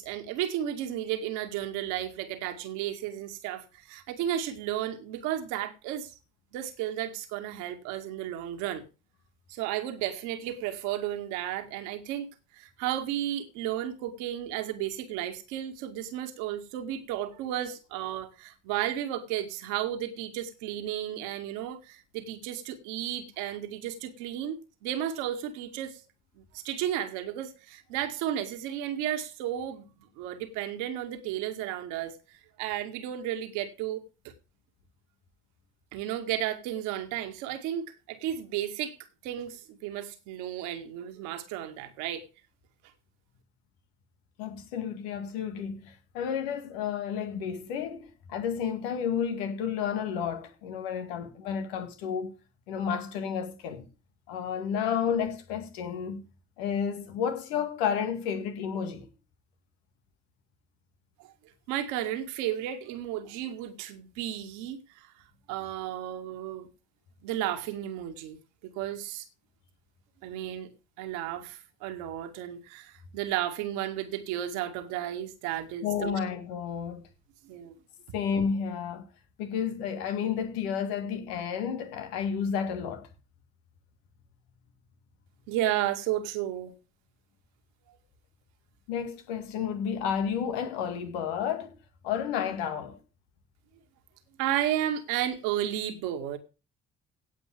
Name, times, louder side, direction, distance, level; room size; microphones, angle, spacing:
voice 1, 0.0-6.1 6.5-8.8 9.5-12.3 12.5-24.6 24.8-26.0 26.4-34.0 35.9-39.0 39.2-42.2 61.2-61.3 61.7-65.1 65.5-66.7 67.2-69.3 70.2-70.7 71.0-76.1 77.4-77.7 85.5-86.7 94.4-96.4, right 11 dB, 65° right, 2.1 m, -33 dB
voice 2, 44.4-52.3 52.7-53.9 54.3-56.2 56.6-59.1 75.8-77.0 78.1-79.1 79.4-83.1 88.9-91.7 92.0-93.0, left 7 dB, 70° left, 2.0 m, -31 dB
17.0 x 8.0 x 3.6 m
figure-of-eight pair, 45°, 32 cm